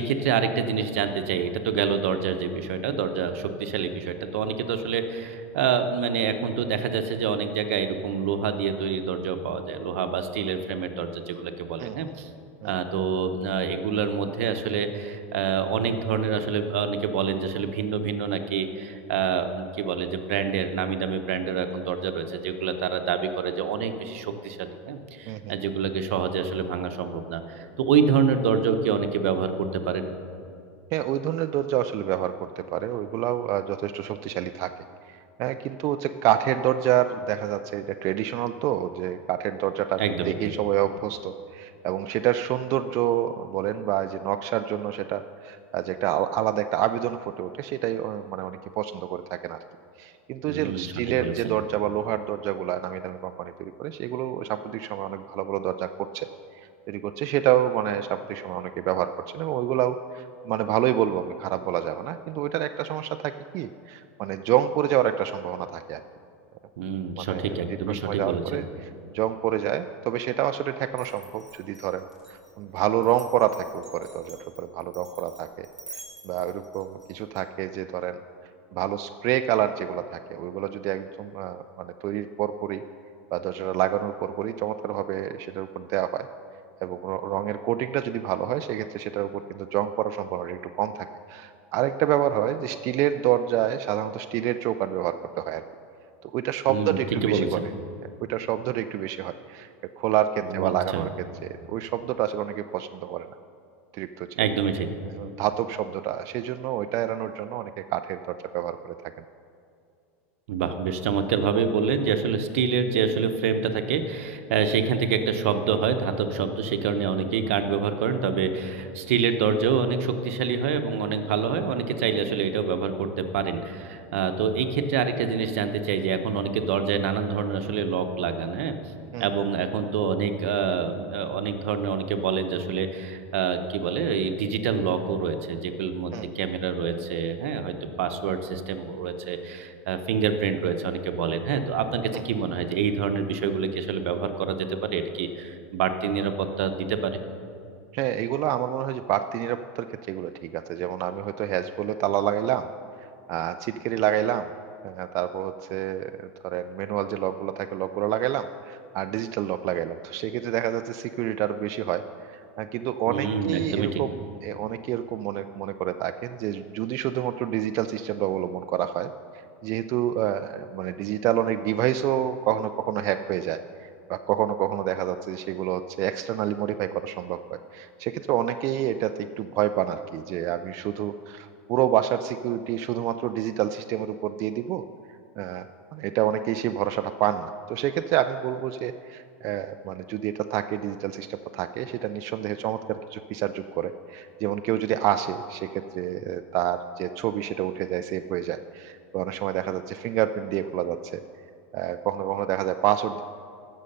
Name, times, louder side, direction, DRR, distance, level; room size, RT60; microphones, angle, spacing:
voice 1, 0.0-12.3 12.6-30.1 40.0-40.5 50.4-51.6 66.8-68.6 96.7-97.7 100.4-101.1 104.4-104.9 110.5-128.8 129.2-147.1 163.1-164.0, right 6 dB, 75° right, 9 dB, 0.9 m, -26 dB
voice 2, 30.9-34.7 35.1-40.0 40.2-49.6 50.0-56.3 56.5-66.0 67.1-67.5 67.9-68.6 69.1-75.7 75.9-78.2 78.7-82.8 83.3-86.3 86.8-95.6 96.3-97.6 98.2-99.7 100.0-101.1 101.7-103.3 103.9-104.3 105.2-109.0 129.1-129.3 136.1-136.3 142.1-142.2 147.9-152.7 153.3-154.5 154.8-162.0 162.3-164.2 164.4-169.1 169.6-177.4 177.7-184.8 185.4-185.6 185.9-201.2 201.7-203.2, right 12 dB, 45° right, 9 dB, 0.3 m, -28 dB
Glass, 70.9-77.4, right 3 dB, 5° right, 1.8 m, -47 dB
15.0 x 6.3 x 5.5 m, 2.5 s
supercardioid pair, 135°, 7 cm